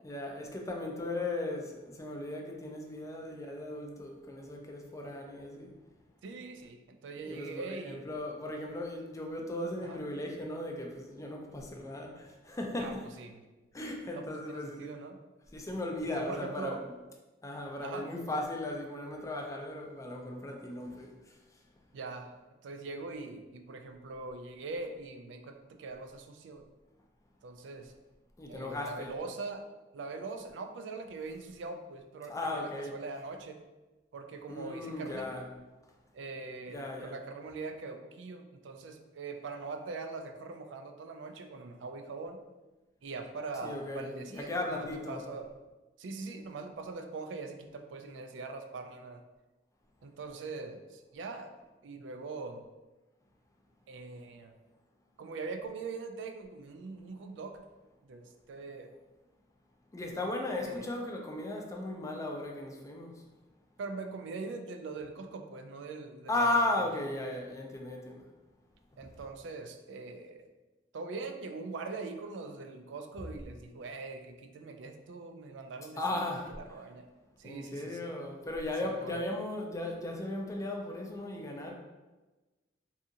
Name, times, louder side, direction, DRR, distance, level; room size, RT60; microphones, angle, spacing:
voice 1, 0.0-5.7 7.2-13.1 13.7-14.9 15.5-16.8 17.4-21.3 28.4-29.1 32.3-33.0 34.5-35.5 36.7-37.1 43.6-45.2 59.9-63.2 66.3-68.2 76.0-76.5 77.4-81.7, left 1 dB, 15° left, 1 dB, 0.4 m, -36 dB
voice 2, 6.2-8.0 9.8-10.0 12.8-13.4 14.1-15.2 16.1-16.8 17.8-18.1 21.9-22.3 22.6-26.6 27.4-27.9 28.5-29.7 29.9-33.6 34.1-35.3 36.1-42.4 43.0-45.5 46.0-49.2 50.0-51.5 51.8-52.6 53.9-54.5 55.2-57.6 58.0-58.9 60.6-60.9 63.8-66.5 69.0-70.4 70.9-77.1 77.4-78.2 78.8-79.2, right 3 dB, 80° right, 6 dB, 0.3 m, -42 dB
2.8 x 2.6 x 3.6 m, 1.2 s
head